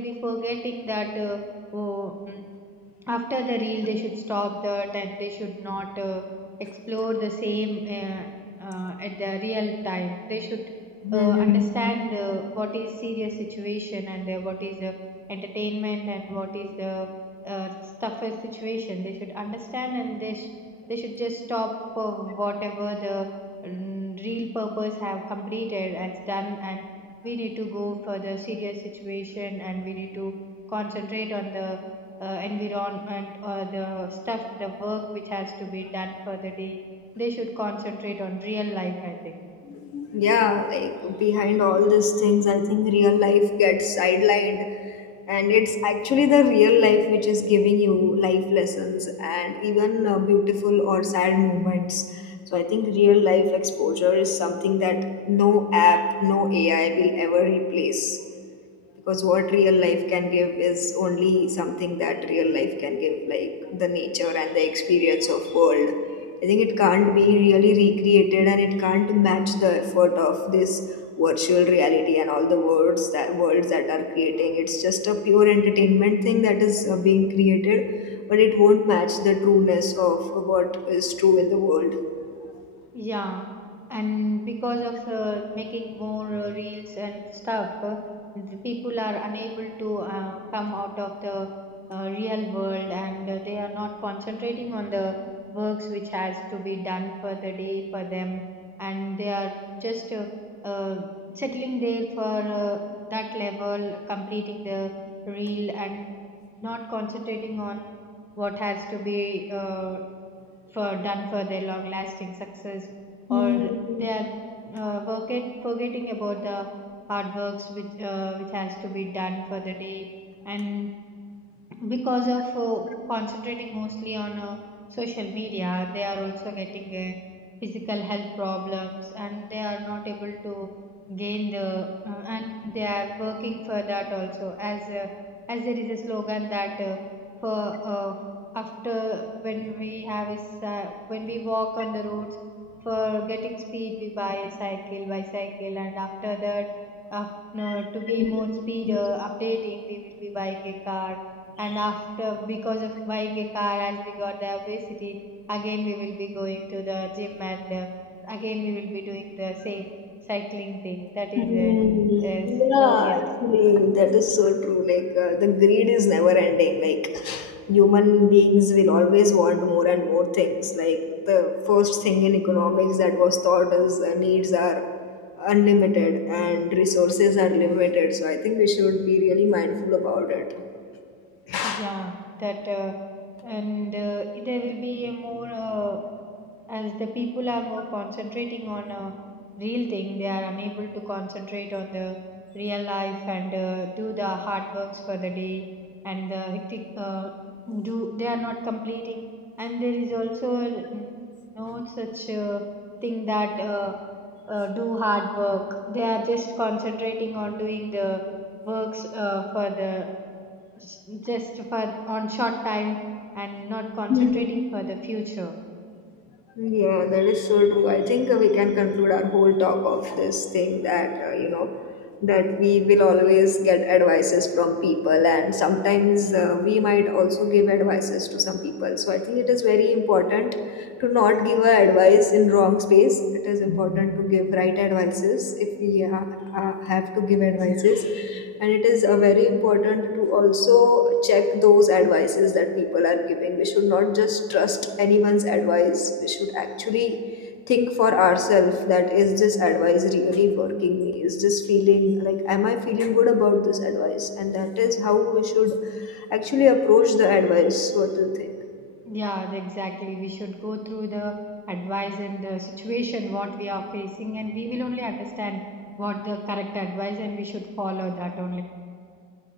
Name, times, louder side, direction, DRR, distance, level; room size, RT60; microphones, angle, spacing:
voice 1, 0.0-1.4 1.7-2.4 3.1-6.2 6.6-8.3 8.6-10.6 11.1-14.9 15.3-17.1 17.4-17.8 18.0-20.5 20.9-23.3 23.6-26.9 27.2-30.3 30.7-31.8 32.2-36.8 37.2-39.4 82.9-83.5 83.9-88.0 88.3-91.5 91.9-95.2 95.5-98.4 98.8-99.5 99.8-100.3 100.6-101.1 101.4-102.8 103.1-104.9 105.3-106.1 106.6-108.0 108.4-110.0 110.7-112.3 112.6-112.9 113.3-113.7 114.0-114.3 114.7-116.7 117.1-120.1 120.5-120.9 121.8-124.6 124.9-127.1 127.6-130.7 131.1-135.1 135.5-137.0 137.4-138.2 138.5-142.3 142.9-146.7 147.1-151.2 151.6-155.2 155.5-157.9 158.2-159.9 160.3-161.7 162.2-163.2 181.6-182.1 182.4-182.9 183.4-186.0 186.7-189.1 189.6-192.2 192.5-195.7 196.0-197.3 197.7-199.2 199.6-201.1 201.5-202.6 203.0-203.9 204.5-208.2 208.6-210.1 210.8-213.0 213.3-215.5 259.1-261.3 261.7-265.6 266.0-268.6, equal, 5° right, 4 dB, 0.5 m, -30 dB
voice 2, 11.0-11.6 39.6-44.7 45.3-52.0 52.5-55.0 55.3-58.2 59.1-65.9 66.4-70.8 71.2-77.8 78.3-82.0 113.3-114.1 147.7-148.4 148.9-149.0 161.4-174.8 175.4-180.4 181.5-181.9 214.1-214.5 216.6-221.7 222.2-236.3 236.5-247.2 247.7-255.7 256.1-258.5, left 6 dB, 55° left, 10 dB, 0.6 m, -20 dB
9.8 x 5.1 x 3.9 m, 2.4 s
supercardioid pair, 85°, 44 cm